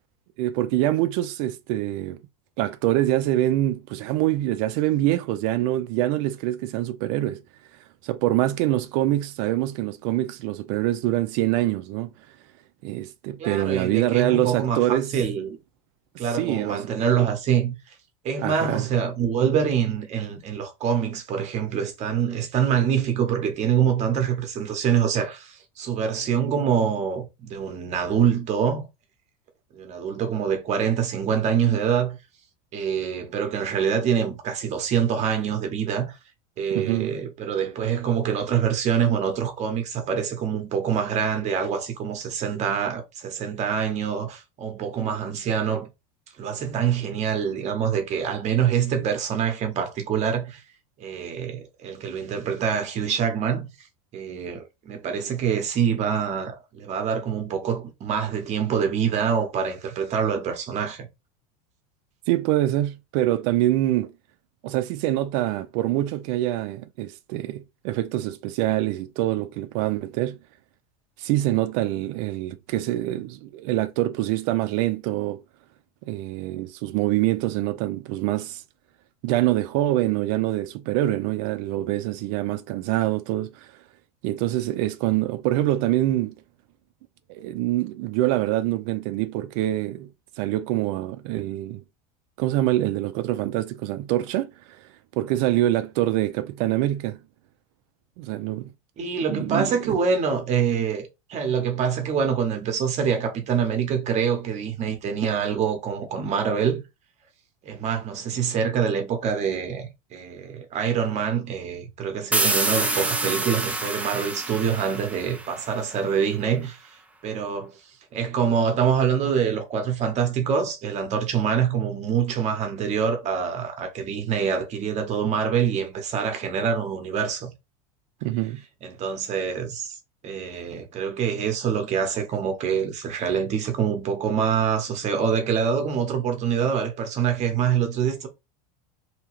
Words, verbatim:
eh, porque ya muchos este, actores ya se ven, pues ya muy, ya se ven viejos, ya no, ya no les crees que sean superhéroes. O sea, por más que en los cómics, sabemos que en los cómics los superhéroes duran cien años, ¿no? Este, pero en Claro, la y de vida que es real un los poco más actores, fácil, claro, sí, como o sea, mantenerlos así. Es más, o ajá, sea, Wolverine en, en los cómics, por ejemplo, es tan, es tan magnífico porque tiene como tantas representaciones, o sea, su versión como de un adulto, de un adulto como de cuarenta cincuenta años de edad, eh, pero que en realidad tiene casi doscientos años de vida, ujú, eh, pero después es como que en otras versiones o en otros cómics aparece como un poco más grande, algo así como sesenta sesenta años o un poco más anciano. Lo hace tan genial, digamos, de que al menos este personaje en particular, eh, el que lo interpreta Hugh Jackman, eh, me parece que sí va, le va a dar como un poco más de tiempo de vida o para interpretarlo al personaje. sí puede ser, pero también, o sea, sí se nota, por mucho que haya este, efectos especiales y todo lo que le puedan meter, sí se nota el, el que se, el actor pues sí está más lento, eh, sus movimientos se notan pues más, ya no de joven o ya no de superhéroe, ¿no? Ya lo ves así ya más cansado, todo eso. Y entonces es cuando, por ejemplo, también eh, n- yo la verdad nunca entendí por qué salió como el, ¿cómo se llama? El, el de los Cuatro Fantásticos, Antorcha, ¿por qué salió el actor de Capitán América? O sea, no, Y lo que pasa es que, mm, bueno, eh, lo que pasa es que, bueno, cuando empezó sería Capitán América, creo que Disney tenía algo como con Marvel. Es más, no sé si cerca de la época de eh, Iron Man, eh, creo que ha sido como una de las pocas películas que fue de Marvel Studios antes de pasar a ser de Disney. Pero es como, estamos hablando de los Cuatro Fantásticos, el Antorcha Humana es como mucho más anterior a, a que Disney adquiriera todo Marvel y empezara a generar un universo. ujú. Entonces, eh, creo que eso es lo que hace como que se ralentice como un poco más, o sea, o de que le ha dado como otra oportunidad a varios personajes más. El otro día esto-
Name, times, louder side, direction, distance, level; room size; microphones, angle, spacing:
voice 1, 0.4-2.2 2.6-7.4 8.0-12.1 12.8-15.1 16.1-16.9 18.4-18.9 36.7-37.2 62.3-64.1 64.6-70.4 71.2-75.4 76.1-78.6 79.2-83.7 84.2-86.3 87.3-90.1 90.4-91.8 92.4-94.5 95.1-97.2 98.2-98.7 99.3-100.0 128.2-128.6, right 15 dB, 60° right, 0.5 m, -25 dB
voice 2, 13.4-15.6 16.2-17.7 18.2-28.8 29.7-32.2 32.7-36.2 36.6-45.9 46.4-50.6 51.0-53.7 54.1-61.1 99.0-106.8 107.6-116.8 117.2-117.7 118.1-127.5 128.8-130.0 130.2-138.3, right 7 dB, 40° right, 1.0 m, -25 dB
sound 1, 112.3-115.9, right 2 dB, 5° right, 0.5 m, -27 dB
2.9 x 2.2 x 3.1 m
supercardioid pair, 115°, 19 cm